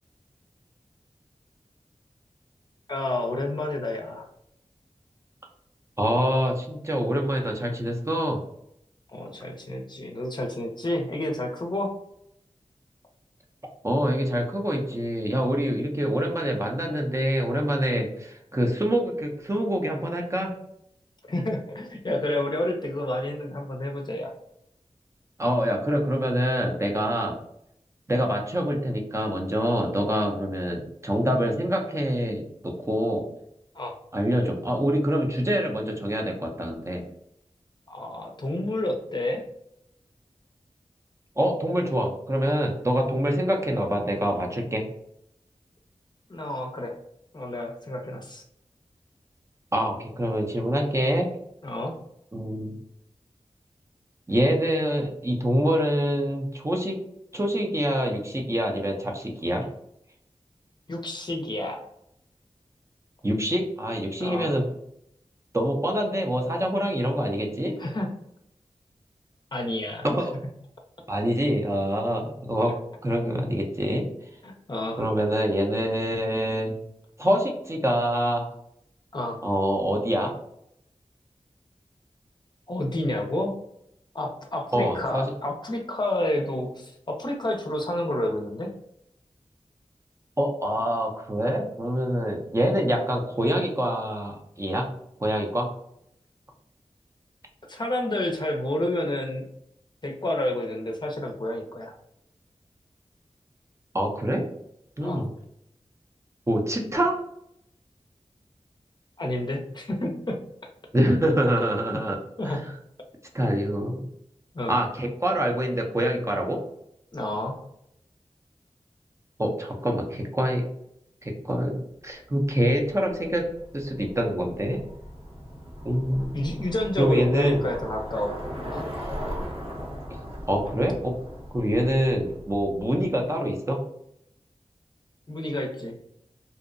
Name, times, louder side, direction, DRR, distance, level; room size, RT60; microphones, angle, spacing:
voice 1, 2.9-4.3 9.1-11.9 17.9-18.1 21.3-24.3 33.7-34.0 37.9-39.4 43.3-43.4 46.3-46.9 47.3-48.4 51.6-52.0 60.9-61.8 64.2-64.5 67.8-68.1 69.5-70.1 74.4-75.0 79.1-79.4 82.7-83.6 84.1-88.7 97.7-99.5 100.0-101.9 105.0-105.2 109.2-110.4 111.9-112.0 112.4-112.6 114.5-114.7 117.1-117.6 126.3-128.9 135.3-136.0, left 1 dB, 40° left, 1 dB, 0.5 m, -29 dB
voice 2, 6.0-8.4 13.8-20.5 25.4-27.3 28.1-33.2 34.1-37.0 41.4-44.8 49.7-51.3 52.3-52.8 54.3-57.0 57.3-59.6 63.2-64.6 65.5-67.7 70.0-70.3 71.1-72.7 73.0-74.0 75.0-76.7 77.2-78.4 79.4-80.3 84.7-85.3 90.4-94.9 95.2-95.7 103.9-104.4 105.0-105.3 106.5-107.2 110.9-112.2 112.4-112.6 113.3-114.0 114.7-116.6 119.4-120.6 121.2-121.8 122.0-123.5 123.7-124.8 125.8-126.3 127.0-127.6 130.5-131.2 131.5-133.8, equal, 25° right, 1 dB, 0.5 m, -25 dB
Bicycle, 122.4-133.3, equal, 50° right, 0.8 m, -38 dB
2.6 x 2.0 x 2.5 m, 0.76 s
wide cardioid pair, 45°, 12 cm